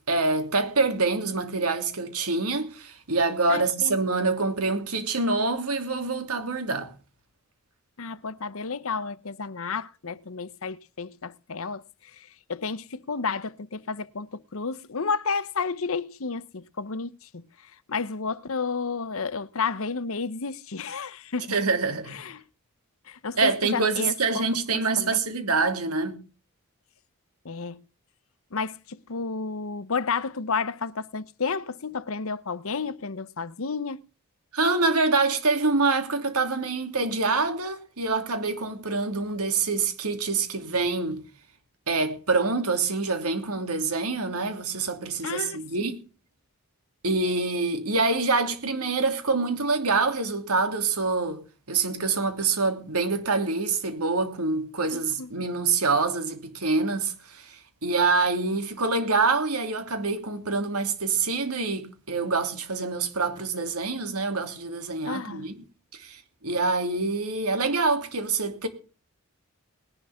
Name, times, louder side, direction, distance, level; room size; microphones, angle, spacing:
voice 1, 0.1-6.9 21.5-22.2 23.4-26.2 34.5-41.2 41.9-46.0 47.0-51.4 51.7-65.5 65.9-68.7, right 3 dB, 90° right, 2.9 m, -26 dB
voice 2, 3.5-4.0 8.0-11.8 12.1-17.5 17.9-21.6 22.1-22.4 23.1-25.2 27.4-27.8 28.5-34.0 45.2-45.9 54.9-55.3 65.0-65.5, left 5 dB, 70° left, 0.8 m, -31 dB
20.0 x 11.5 x 3.6 m
head